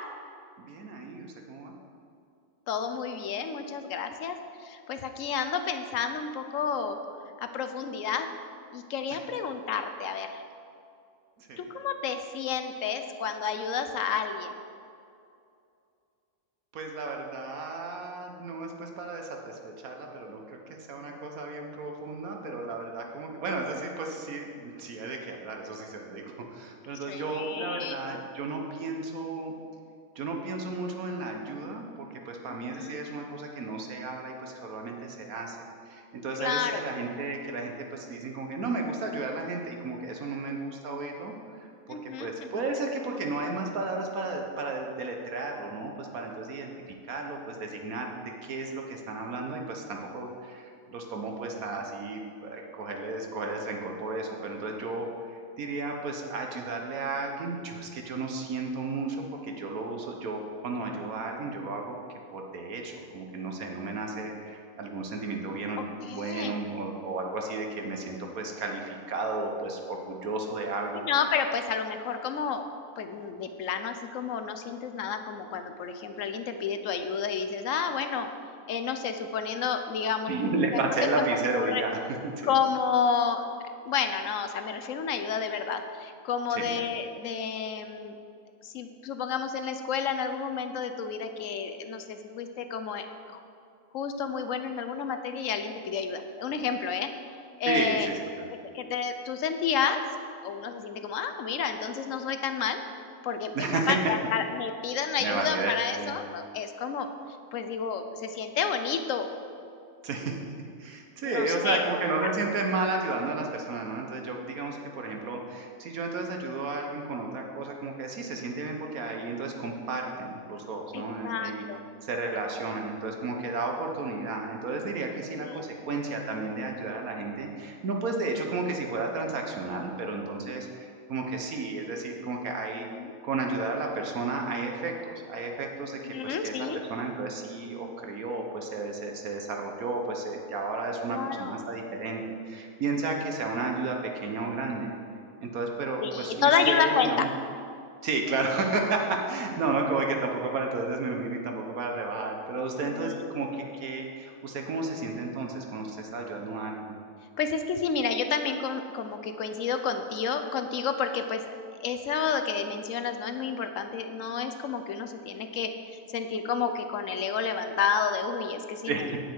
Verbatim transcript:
Bien ahí, o sea, ¿cómo va? Todo muy bien, muchas gracias. Pues aquí ando pensando un poco a profundidad y quería preguntarte, a ver, ¿tú Sí. cómo te sientes cuando ayudas a alguien? Pues la verdad, no es pues para desatisfecharla, pero no creo que sea una cosa bien profunda, pero la verdad como que, bueno, eso sí, pues sí, sí hay de qué hablar, eso sí se lo digo. Pero entonces yo, la Sí. verdad, yo no pienso, yo no pienso mucho en la ayuda, porque pues para mí es Ujú. decir, es una cosa que no se habla y pues solamente se hace. Entonces hay veces que Claro. la gente, que la gente pues dicen como que no me gusta ayudar a la gente y como que eso no me gusta oírlo, porque Ujú, pues ujú. puede ser que porque no hay más palabras para, para deletrearlo, ¿no? Pues para entonces identificarlo, pues designar de qué es lo que están hablando y pues tampoco los tomo pues ta- así, eh, cogerles, cogerles rencor por eso. Pero entonces yo diría, pues, ayudarle a alguien, yo es que yo no siento mucho porque yo lo uso, yo cuando ayudo a alguien, yo lo hago que por de hecho, como que no sé, no me nace algún sentimiento bien o bueno Okey. o, o algo así de que me siento pues calificado o pues orgulloso de Sí, algo. no, pero, pues, a lo mejor como, pues, mm, de plano, así como no sientes nada, como cuando, por ejemplo, alguien te pide tu ayuda y dices: "Ah, bueno", eh, no sé, suponiendo, digamos, un Le pasé ejemplo que el se me lapicero y ocurre. ya. Sí, Como, bueno, no, o sea, me refiero a una ayuda de verdad, como sí, de de, mm, si supongamos en la escuela, en algún momento de tu vida que, no sé, si fuiste como, eh, ju justo muy bueno en alguna materia y alguien te pidió ayuda. Un ejemplo, ¿eh? sí, Eh, sí, sí, claro. que te que te tú sentías, o uno se siente como: "Ah, mira, entonces no soy tan mal", porque, pues, para para me pidan Me ayuda validé, para eso, sí. o es como, pues, digo, se siente bonito, Sí. no Sí, o sea, sé. como que no se siente mal ayudando a las personas, ¿no? Entonces, yo, digamos que, por ejemplo, si yo entonces ayudo a alguien con otra cosa, como que sí, se siente bien porque ahí entonces comparten los dos, ¿no? Eh, y Exacto. se relacionan, entonces como que da oportunidad. Entonces diría que sí, la Ujú. consecuencia también de ayudar a la gente, no pues de hecho como que si fuera transaccional, pero entonces como que sí, es decir, como que hay, con ayudar a la persona hay efectos, hay efectos de que pues Mm, que esa sí, persona entonces sí o crió, pues se, se, se desarrolló, pues se- ya ahora es una persona claro. hasta diferente, bien sea que sea una ayuda pequeña o grande. Entonces, pero pues Sí, sí, toda sí, ayuda eso cuenta. digamos, sí, claro. No, no, como que tampoco para entonces disminuir ni tampoco para rebajar, pero usted entonces Ujú. como que, que, ¿usted cómo se siente entonces cuando usted está ayudando a alguien? Pues es que sí, mira, yo también con como que coincido contigo contigo porque, pues, eso que mencionas, ¿no? Es muy importante. No es como que uno se tiene que sentir como que con el ego levantado de: "Uy, es que si me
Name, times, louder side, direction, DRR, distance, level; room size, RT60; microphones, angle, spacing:
voice 1, 0.7-1.7 9.1-9.2 11.4-11.6 16.7-29.6 30.2-35.6 35.9-41.3 41.9-46.7 47.1-55.1 55.6-61.9 62.3-71.0 80.3-82.5 86.6-86.8 97.7-98.5 103.5-104.0 105.2-106.1 110.0-110.4 110.8-121.6 122.0-132.9 133.2-144.9 145.4-147.3 148.0-157.0 168.9-169.2, right 3 dB, 70° right, 2 dB, 1.5 m, -33 dB
voice 2, 2.7-4.4 4.6-7.0 7.4-8.3 8.7-10.4 11.6-14.6 27.1-28.0 32.5-33.0 36.4-36.8 41.9-42.6 66.0-66.6 70.9-72.7 73.0-78.3 78.7-80.6 81.0-81.8 82.4-88.1 88.6-93.4 93.9-97.1 97.6-98.1 98.7-100.0 100.4-102.8 103.2-107.1 107.5-109.3 111.2-112.3 120.9-121.8 125.1-125.7 132.9-133.1 135.8-136.8 141.1-141.5 146.0-147.3 152.8-153.3 157.4-161.4 161.8-169.2, left 6 dB, 65° left, 8 dB, 1.0 m, -30 dB
9.5 x 8.6 x 4.6 m, 2.5 s
omnidirectional pair, 1.6 m